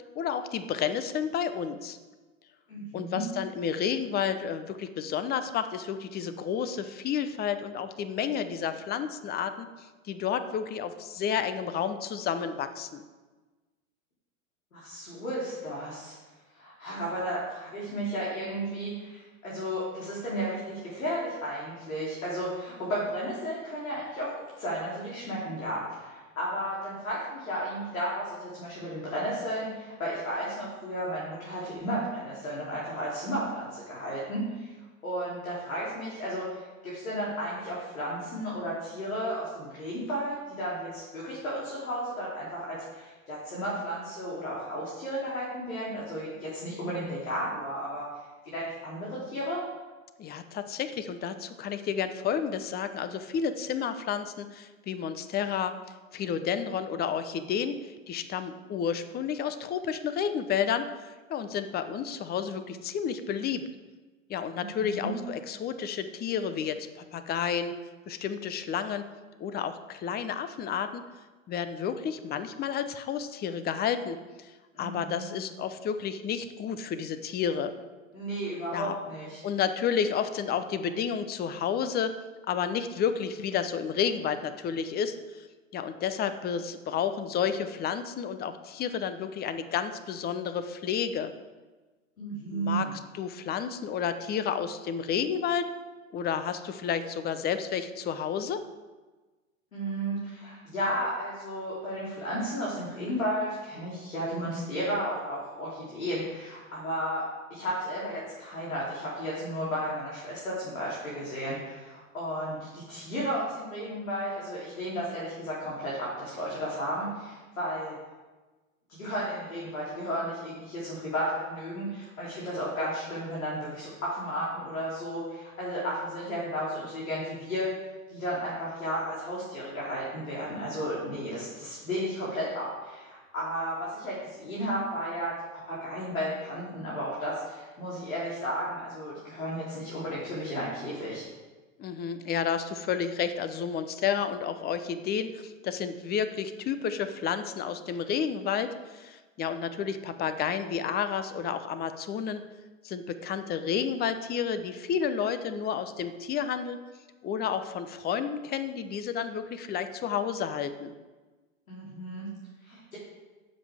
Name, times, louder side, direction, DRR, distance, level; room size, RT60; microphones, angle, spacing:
voice 1, 0.2-2.0 2.9-13.0 50.2-55.7 56.1-63.6 64.3-67.8 68.1-69.1 69.4-71.0 71.5-74.5 74.8-77.7 78.7-79.0 79.4-82.1 82.5-85.5 85.7-91.3 92.5-95.7 96.1-98.6 141.8-152.5 152.8-156.8 157.2-160.9, left 7 dB, 25° left, 11 dB, 0.8 m, -31 dB
voice 2, 2.7-3.3 14.7-16.1 16.5-24.3 24.6-34.7 35.0-48.0 48.4-49.6 64.6-65.2 74.7-75.3 78.1-79.4 92.2-92.9 99.7-107.2 107.5-117.9 118.9-127.7 128.1-141.2 161.7-162.3 162.6-163.0, equal, 80° left, -6 dB, 3.4 m, -33 dB
17.5 x 7.6 x 3.5 m, 1.2 s
hypercardioid pair, 100°, 41 cm